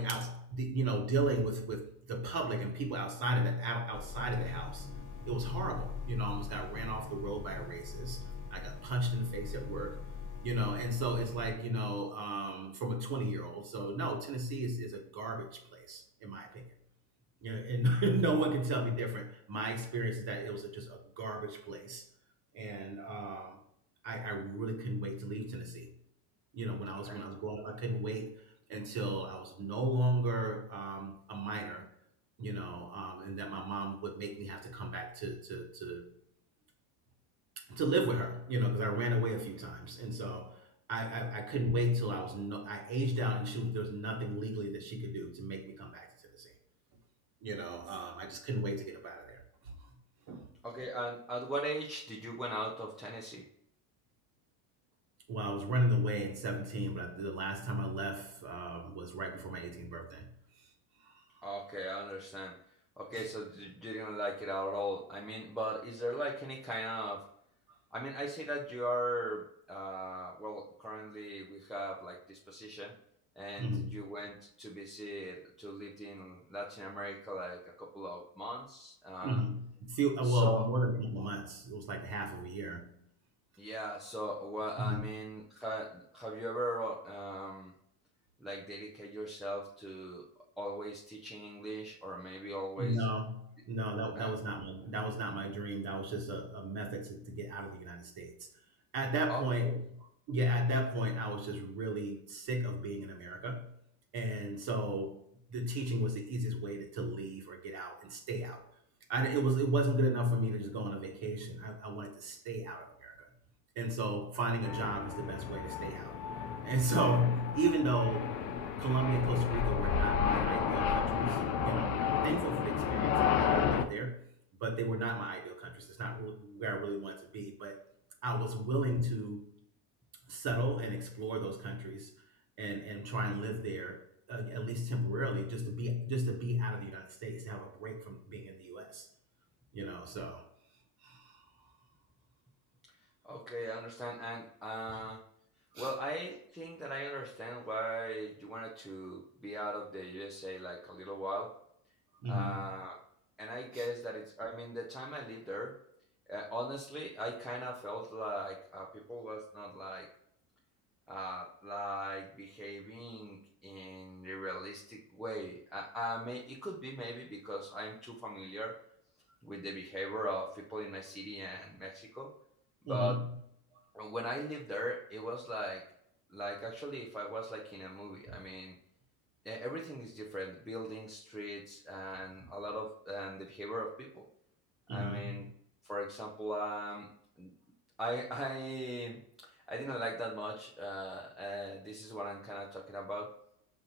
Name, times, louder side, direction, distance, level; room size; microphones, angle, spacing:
voice 1, 0.0-4.9 5.3-10.0 10.4-16.7 17.4-22.1 22.5-23.6 24.0-25.9 26.5-28.3 28.7-31.9 32.4-36.1 37.6-46.1 46.4-46.5 47.4-49.4 49.8-49.9 50.3-50.5 55.3-60.3 61.0-61.2 63.1-63.2 73.6-74.0 79.2-82.9 84.8-85.1 92.8-98.5 98.9-99.8 100.3-103.7 104.1-105.2 105.5-108.7 109.1-113.3 113.8-116.4 116.6-118.4 118.8-124.2 124.6-127.8 128.2-129.4 130.3-132.1 132.6-134.0 134.3-139.1 139.7-140.5 141.0-141.4 144.9-145.0 145.7-145.9 152.2-152.7 153.7-153.9 172.9-173.3 173.7-173.8 184.9-185.5, right 1 dB, 50° right, 1.1 m, -35 dB
sound 1, 3.9-11.5, left 5 dB, 40° left, 1.0 m, -42 dB
voice 2, 50.6-53.5 61.4-62.6 63.0-67.3 67.9-72.9 73.4-79.4 80.2-80.6 83.6-87.7 88.4-90.3 90.6-93.1 94.2-94.3 99.3-99.8 143.2-145.2 145.7-151.5 152.3-153.0 153.4-155.8 156.3-160.1 161.1-168.8 169.4-172.3 172.8-173.2 173.9-175.8 176.3-178.7 179.4-184.2 184.9-185.4 185.8-187.1 187.4-187.5 188.0-193.3, right 1 dB, ahead, 0.3 m, -40 dB
sound 2, 114.6-123.8, left 7 dB, 90° left, 0.6 m, -32 dB
5.6 x 2.6 x 2.8 m
supercardioid pair, 100°, 48 cm